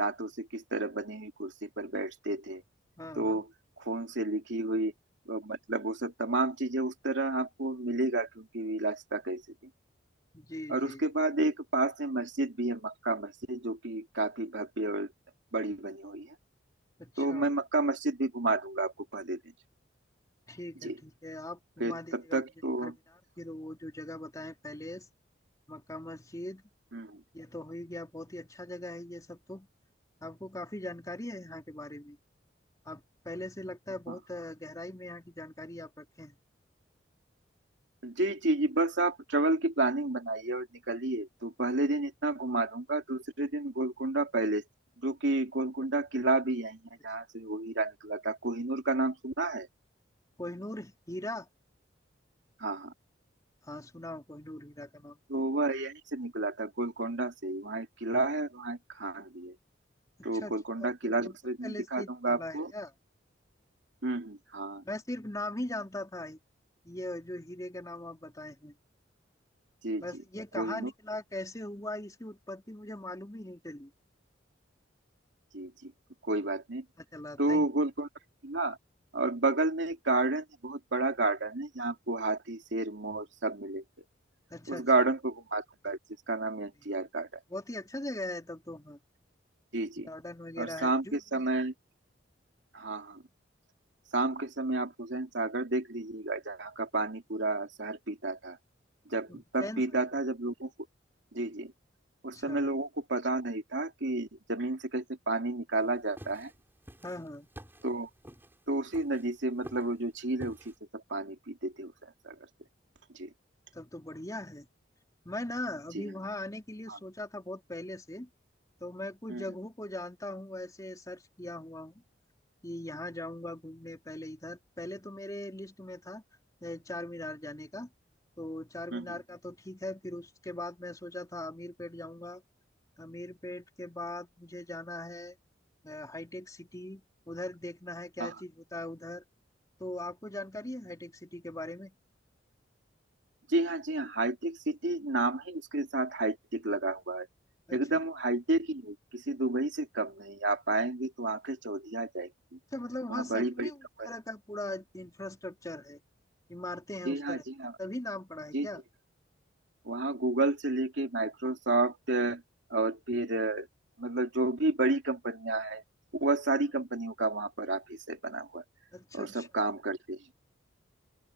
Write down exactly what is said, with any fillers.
दांतों से किस तरह बनी हुई कुर्सी पर बैठते थे। हाँ तो हाँ। खून से लिखी हुई अ, मतलब वो सब तमाम चीजें उस तरह आपको मिलेगा कि उनकी विलासिता कैसे थी। जी और जी। उसके बाद एक पास में मस्जिद भी है, मक्का मस्जिद, जो कि काफी भव्य और बड़ी बनी हुई है। तो अच्छा। मैं मक्का मस्जिद भी घुमा दूंगा आपको पहले दिन। ठीक है जी। ठीक है, आप फिर घुमा तब दीजिएगा तक मुझे तो चार मीनार, फिर वो जो जगह बताएं, पैलेस, मक्का मस्जिद। हम्म। ये तो हो ही गया, बहुत ही अच्छा जगह है ये सब तो। आपको काफ़ी जानकारी है यहाँ के बारे में। आप पहले से लगता है हाँ। बहुत अ, गहराई में यहाँ की जानकारी आप रखे हैं। जी जी जी, बस आप ट्रेवल की प्लानिंग बनाइए और निकलिए, तो पहले दिन इतना घुमा दूंगा। दूसरे दिन गोलकुंडा पैलेस, जो कि गोलकुंडा किला भी यही है जहाँ से वो हीरा निकला था। कोहिनूर का नाम सुना है? कोहिनूर हीरा? हाँ हाँ। हाँ सुना हूँ कोहिनूर हीरा का नाम। तो वह यहीं से निकला था, गोलकोंडा से ही। वहाँ एक किला है और वहाँ एक खान भी है। तो अच्छा अच्छा, गोलकोंडा किला गोलकुंडा दूसरे दिन पैलेस दिखा से ही दूंगा निकला है आपको। क्या? हम्म हम्म, हाँ। मैं सिर्फ नाम ही जानता था, ये जो हीरे का नाम आप बताए हैं। जी बस जी। ये कहाँ कोहिनूर। निकला, कैसे हुआ, इसकी उत्पत्ति मुझे मालूम ही नहीं चली। जी जी, कोई बात नहीं। पता चला, तो थैंक यू। गोलकोंडा किला, और बगल में एक गार्डन है, बहुत बड़ा गार्डन है जहाँ आपको हाथी शेर मोर सब मिलेंगे। अच्छा उस अच्छा। गार्डन को घुमा दूंगा, जिसका नाम ठीक है, एन टी आर गार्डन। बहुत ही अच्छा जगह है तब तो वहाँ। जी जी। गार्डन और वगैरह है, शाम जू के भी है। समय, हाँ हाँ, शाम के समय आप हुसैन सागर देख लीजिएगा, जहाँ का पानी पूरा शहर पीता था। जब तब हुसैन पीता था सागर। जब लोगों को, जी जी, उस अच्छा। समय लोगों को पता नहीं था कि जमीन से कैसे पानी निकाला जाता है। हाँ हाँ। तो तो उसी नदी से, मतलब वो जो झील है, उसी से सब पानी पीते थे हुसैन सागर से। जी। तब तो बढ़िया है। मैं ना जी अभी हाँ। वहाँ आने के लिए हाँ। सोचा था बहुत पहले से। तो मैं कुछ हम्म जगहों को जानता हूँ, ऐसे सर्च किया हुआ हूँ कि यहाँ जाऊँगा घूमने। पहले इधर, पहले तो मेरे लिस्ट में था अ, चार मीनार जाने का। तो चार हम्म मीनार का तो ठीक है, फिर उसके बाद मैं सोचा था अमीर पेट जाऊँगा। अमीर पेट के बाद मुझे जाना है अ, हाईटेक सिटी। उधर देखना है क्या हाँ। चीज़ होता है उधर। तो आपको जानकारी है हाईटेक सिटी के बारे में? जी हाँ जी हाँ, हाईटेक सिटी नाम ही उसके साथ हाईटेक लगा हुआ है। अच्छा एकदम वो हाईटेक ही है, किसी दुबई से कम नहीं। आप आएंगे तो आंखें चौधिया जाएंगी। अच्छा, मतलब वहाँ वहाँ बड़ी सच में बड़ी उस तरह कंपनी। का पूरा इंफ्रास्ट्रक्चर है, इमारतें हैं जी उस हाँ तरह जी की, हाँ। तभी नाम पड़ा है जी क्या? जी। वहाँ गूगल से लेके माइक्रोसॉफ्ट, और फिर अ, मतलब जो भी बड़ी कंपनियां हैं, वह सारी कंपनियों का वहाँ पर ऑफिस है बना हुआ, अच्छा और सब अच्छा। काम करते हैं।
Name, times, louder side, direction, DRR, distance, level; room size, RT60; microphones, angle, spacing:
voice 1, 0.0-2.6 3.2-3.5 3.8-4.9 5.3-9.4 10.7-15.1 15.5-16.3 17.2-19.4 20.8-21.0 21.8-22.9 26.9-27.2 34.1-34.2 38.0-44.6 45.0-46.8 47.0-49.7 52.6-52.9 55.3-59.5 60.2-62.7 64.0-64.8 69.8-70.0 70.6-70.9 75.5-75.9 76.2-76.8 77.4-78.1 78.4-78.8 79.1-83.8 84.7-86.0 86.3-87.3 89.7-90.1 90.6-91.7 92.7-93.2 94.1-98.6 99.1-100.7 101.3-101.7 102.2-106.5 107.8-108.1 108.7-110.7 111.1-111.9 112.2-112.3 113.2-113.3 115.9-116.0 116.9-117.0 119.3-119.4 128.9-129.0 138.2-138.3 143.5-147.3 147.7-152.6 153.1-153.7 154.0-154.1 157.0-157.7 158.5-158.7 159.8-162.4 162.7-163.7 164.0-165.8 166.1-168.6 169.1-170.2, right 2 dB, 70° right, 3.0 m, -31 dB
voice 2, 3.0-3.4 10.3-11.0 17.0-17.5 20.5-22.4 22.8-25.1 25.7-26.6 27.3-29.7 30.2-32.2 32.9-36.4 50.4-51.5 53.6-55.2 60.2-60.5 60.8-61.4 61.6-62.9 64.8-66.4 66.8-68.8 70.0-73.9 77.0-77.7 84.5-84.9 86.8-86.9 87.5-89.0 90.0-91.4 99.3-99.8 102.3-102.7 107.0-107.5 113.7-114.7 115.3-118.3 118.8-122.0 122.6-126.2 126.6-127.9 128.4-132.4 133.0-135.4 135.8-139.2 139.8-141.9 147.7-148.0 152.7-153.8 154.0-156.0 156.5-157.4 157.8-158.8 168.9-169.5, left 1 dB, 20° left, 3.7 m, -40 dB
sound 1, 105.8-110.8, equal, 10° right, 5.8 m, -49 dB
open air
head